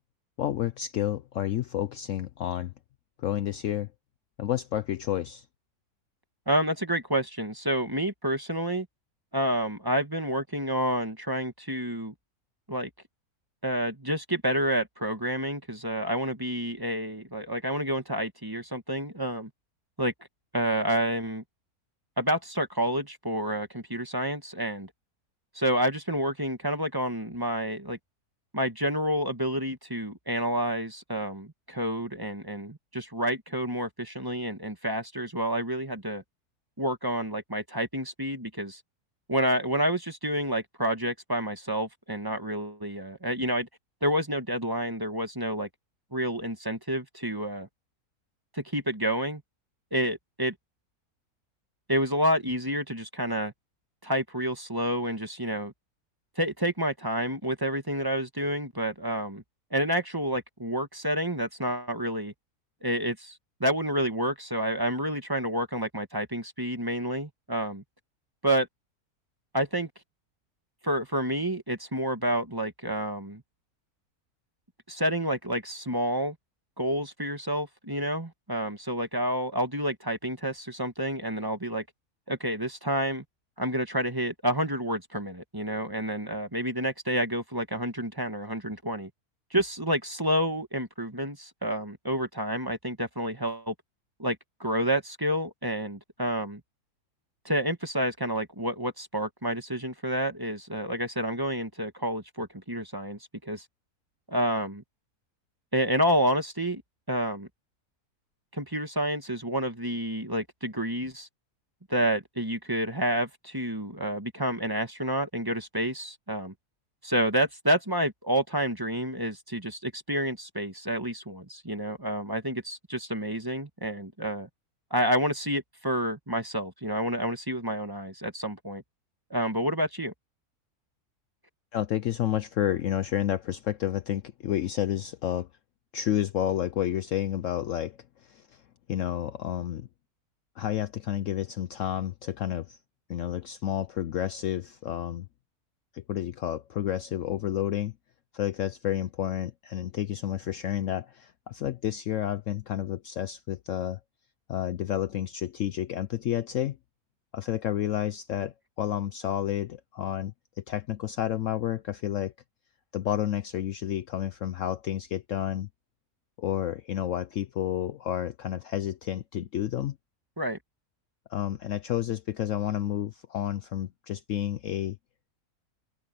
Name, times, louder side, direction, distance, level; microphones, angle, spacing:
voice 1, 0.4-2.7 3.2-3.9 4.4-5.4 131.7-135.5 135.9-138.0 138.3-138.4 138.9-139.9 140.6-142.8 143.1-145.3 145.9-147.9 148.3-154.0 154.5-156.8 157.3-162.3 162.9-165.7 166.4-170.0 171.3-175.0, left 11 dB, 65° left, 0.9 m, -30 dB
voice 2, 6.5-8.9 9.3-12.1 12.7-12.9 13.6-19.5 20.0-20.1 20.5-21.4 22.2-24.9 25.5-28.0 28.5-36.2 36.8-38.8 39.3-43.7 44.0-45.7 46.1-47.7 48.5-49.4 49.9-50.5 51.9-53.5 54.0-55.7 56.4-59.4 59.7-62.3 62.8-67.8 68.4-68.7 69.5-69.9 70.8-73.4 74.9-76.3 76.8-81.8 82.3-83.2 83.6-89.1 89.5-93.7 94.2-96.6 97.4-103.6 104.3-104.8 105.7-106.8 107.1-107.5 108.5-111.3 111.9-116.5 117.0-124.5 124.9-128.8 129.3-130.1 170.4-170.6, equal, 15° right, 1.6 m, -29 dB
omnidirectional pair, 1.6 m